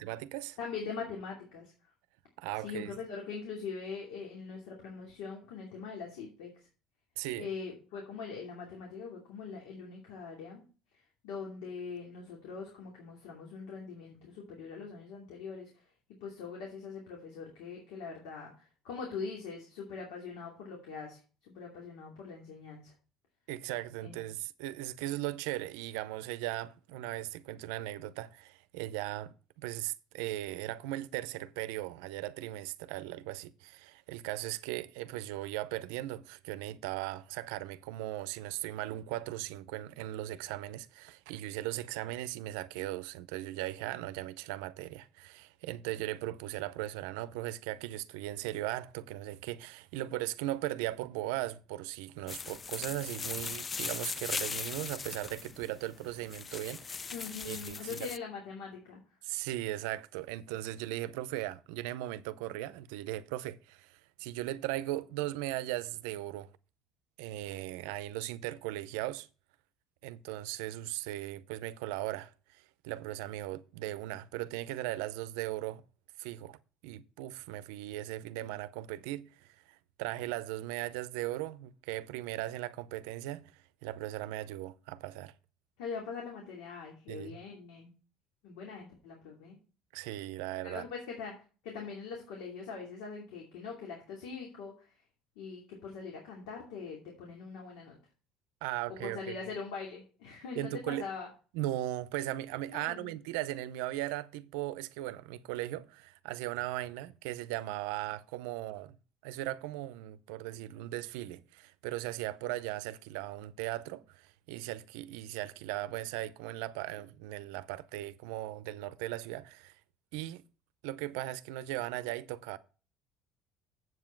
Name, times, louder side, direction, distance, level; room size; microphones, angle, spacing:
voice 1, 0.0-0.6 2.4-3.0 7.2-7.5 23.5-57.1 57.4-58.1 59.2-66.5 67.2-69.3 70.0-75.8 76.2-76.6 76.8-85.3 87.1-87.4 89.9-90.9 98.6-99.4 100.6-101.1 101.5-109.0 109.2-119.8 120.1-120.4 120.8-122.6, right 15 dB, 85° right, 0.6 m, -38 dB
voice 2, 0.6-1.7 2.6-6.5 7.4-10.6 11.2-15.7 16.2-22.9 24.0-24.2 57.1-59.0 85.8-87.9 88.4-89.6 90.6-91.3 91.6-94.9 95.4-97.9 98.9-101.3 102.6-103.1, left 5 dB, 85° left, 2.6 m, -42 dB
sound 1, 52.3-58.2, left 5 dB, 30° left, 0.4 m, -39 dB
7.8 x 7.5 x 4.5 m
supercardioid pair, 100°, 0 cm